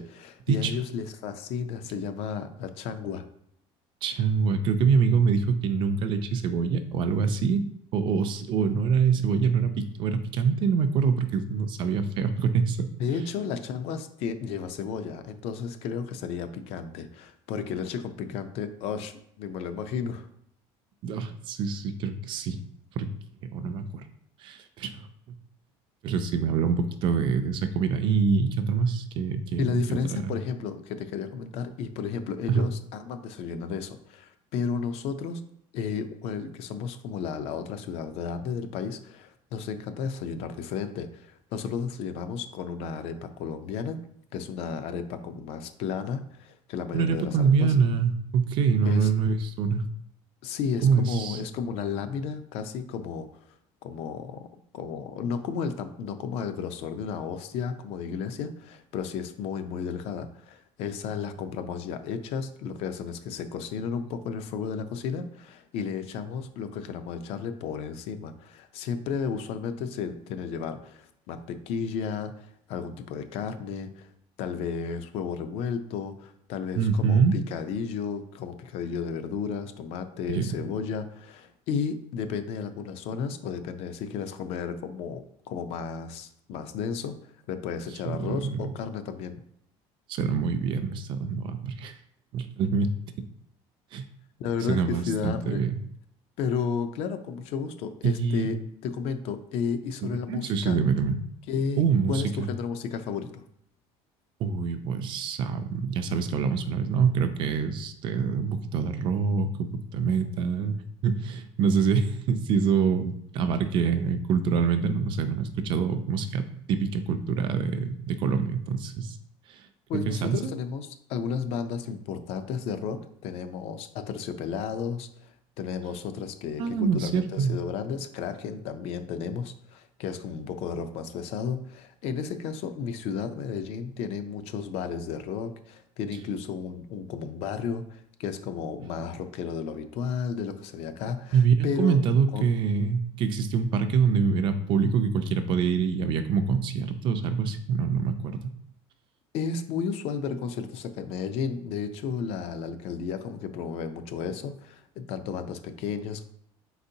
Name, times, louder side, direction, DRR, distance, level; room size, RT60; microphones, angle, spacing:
voice 1, 0.0-3.2 13.0-20.3 29.6-35.4 35.7-44.0 44.3-47.7 48.8-49.1 50.4-53.3 53.8-54.5 54.7-74.1 74.4-89.4 94.4-95.6 96.4-100.8 101.5-103.4 119.9-142.0 142.3-142.5 149.3-156.2, left 6 dB, 60° left, 9 dB, 0.5 m, -33 dB
voice 2, 4.0-7.6 7.9-12.9 21.0-22.6 23.0-23.1 23.5-24.0 24.4-25.0 26.0-30.3 32.5-32.6 46.9-49.8 50.8-51.4 76.7-77.4 80.3-80.6 88.1-88.7 90.1-91.9 92.3-92.9 93.2-93.3 93.9-94.1 94.7-95.8 98.0-98.5 100.0-101.2 101.8-102.5 104.4-110.8 111.0-119.2 119.5-119.6 119.9-120.5 126.6-127.6 141.3-148.5, right 6 dB, 45° right, 9 dB, 0.4 m, -25 dB
4.3 x 4.0 x 2.7 m, 0.70 s
cardioid pair, 165°, 12 cm